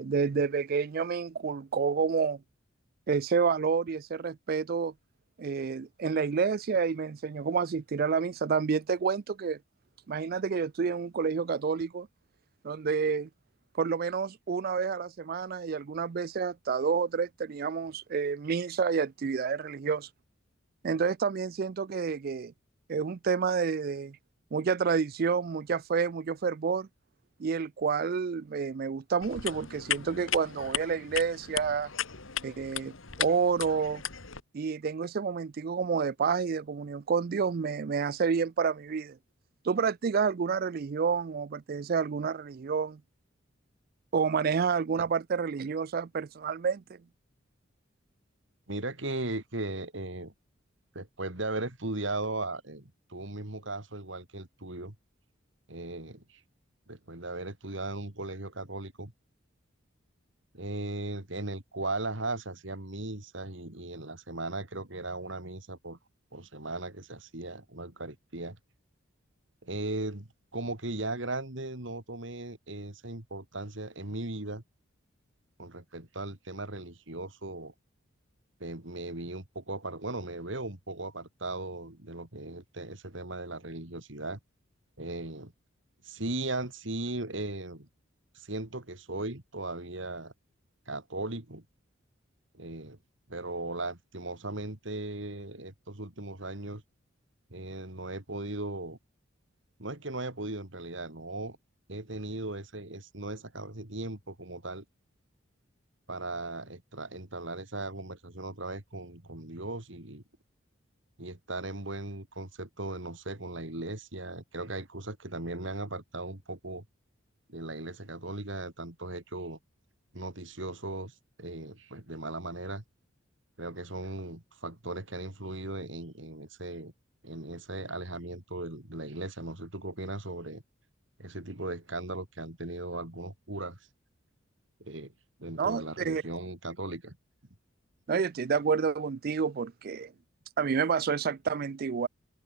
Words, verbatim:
desde pequeño me inculcó como ese valor y ese respeto eh, en la iglesia y me enseñó cómo asistir a la misa. También te cuento que, imagínate que yo estudié en un colegio católico donde por lo menos una vez a la semana y algunas veces hasta dos o tres teníamos eh, misa y actividades religiosas. Entonces también siento que, que es un tema de, de mucha tradición, mucha fe, mucho fervor, y el cual me, me gusta mucho porque siento que cuando voy a la iglesia, eh, oro y tengo ese momentico como de paz y de comunión con Dios, me, me hace bien para mi vida. ¿Tú practicas alguna religión o perteneces a alguna religión o manejas alguna parte religiosa personalmente? Mira que, que eh, después de haber estudiado, eh, tuve un mismo caso igual que el tuyo, eh, después de haber estudiado en un colegio católico, eh, en el cual ajá, se hacían misas y, y en la semana creo que era una misa por, por semana que se hacía, una Eucaristía. Eh, como que ya grande no tomé esa importancia en mi vida con respecto al tema religioso. Me, me vi un poco apartado, bueno, me veo un poco apartado de lo que es este, ese tema de la religiosidad. Eh, sí, sí eh, siento que soy todavía católico, eh, pero lastimosamente estos últimos años eh, no he podido. No es que no haya podido, en realidad, no he tenido ese, es, no he sacado ese tiempo como tal para extra, entablar esa conversación otra vez con, con Dios y, y estar en buen concepto, de, no sé, con la iglesia. Creo que hay cosas que también me han apartado un poco de la iglesia católica, de tantos hechos noticiosos eh, pues de mala manera. Creo que son factores que han influido en, en ese... en ese alejamiento de, de la iglesia. No sé tú qué opinas sobre ese tipo de escándalos que han tenido algunos curas eh, dentro no, de la eh, religión católica. No, yo estoy de acuerdo contigo porque a mí me pasó exactamente igual.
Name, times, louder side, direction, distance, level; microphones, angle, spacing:
voice 1, 0.0-2.4 3.1-4.9 5.4-9.6 10.1-12.1 12.6-13.3 13.8-20.1 20.8-22.5 22.9-24.2 24.5-26.9 27.4-31.9 32.4-32.9 33.2-34.0 34.5-39.2 39.6-43.0 44.1-47.0 135.6-136.2 138.1-140.1 140.6-142.1, right 5 dB, 45° right, 0.4 m, -29 dB
sound 1, 29.2-34.4, left 9 dB, 80° left, 3.1 m, -36 dB
voice 2, 48.7-50.3 50.9-55.0 55.7-56.4 56.9-59.1 60.5-66.0 66.3-68.6 69.6-74.6 75.6-77.7 78.6-84.4 85.0-85.5 86.0-87.9 88.3-90.3 90.9-91.6 92.5-93.0 93.3-96.8 97.5-99.0 99.8-101.6 101.9-104.8 106.1-110.2 111.2-116.8 117.5-119.6 120.1-122.8 123.6-126.9 127.2-130.6 131.2-133.8 134.8-135.1 135.4-137.2, right 2 dB, 65° right, 3.1 m, -37 dB
head